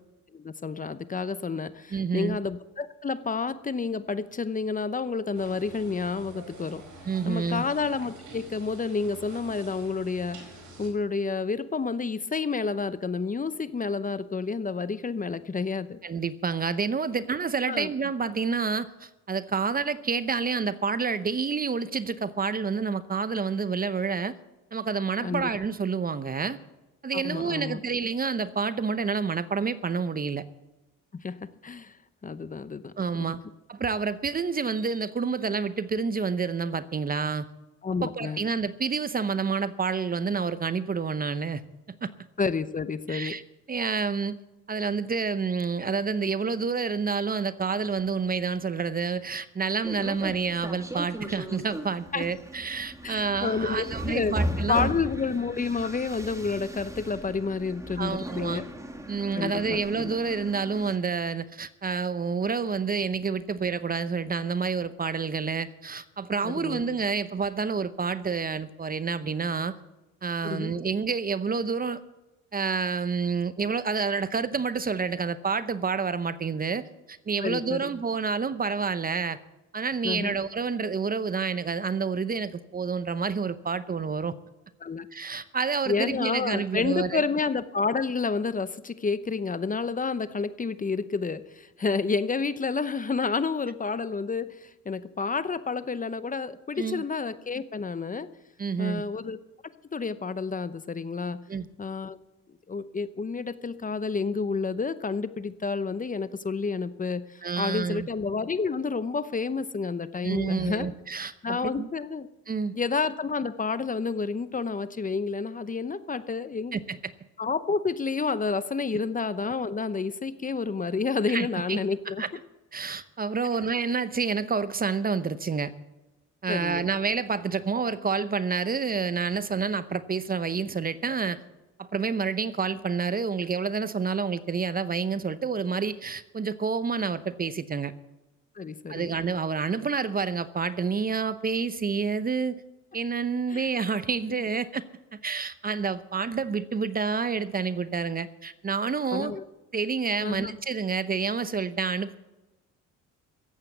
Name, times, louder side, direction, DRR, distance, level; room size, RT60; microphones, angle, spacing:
voice 1, 0.3-6.8 7.2-16.0 17.7-17.9 25.2-25.5 27.1-27.8 31.1-32.0 32.2-33.3 37.8-38.4 42.4-43.4 52.1-52.3 53.0-54.4 54.7-58.6 59.3-60.1 66.4-66.9 70.4-70.7 77.4-77.9 80.0-80.4 84.8-85.1 85.9-98.3 98.8-99.4 99.9-101.4 101.8-102.2 102.7-110.9 111.4-112.3 112.7-116.8 117.4-122.2 126.5-126.9 138.6-139.1 143.5-143.7 149.1-149.4 150.2-150.5, left 4 dB, 25° left, 14 dB, 0.8 m, -30 dB
voice 2, 1.9-2.4 7.0-7.6 16.0-24.4 24.7-26.6 27.0-30.4 33.0-33.4 33.7-37.5 38.0-41.6 42.0-42.1 43.1-43.4 43.7-44.4 44.7-54.9 58.0-58.6 59.1-69.8 70.2-72.0 72.5-79.4 79.7-84.3 85.1-87.2 96.8-97.0 98.6-99.0 101.5-101.7 107.4-108.1 110.2-111.9 112.5-112.7 116.7-117.1 121.3-121.8 122.2-122.3 122.7-125.7 126.4-131.4 131.8-137.9 138.9-142.6 142.9-144.8 145.2-149.4 149.7-152.2, right 5 dB, 30° right, 15 dB, 0.7 m, -29 dB
sound 1, 5.3-10.9, right 2 dB, 70° right, 4.8 m, -47 dB
sound 2, 49.8-61.0, right 1 dB, 10° right, 1.7 m, -36 dB
14.5 x 8.2 x 8.1 m, 1.0 s
cardioid pair, 90°, 30 cm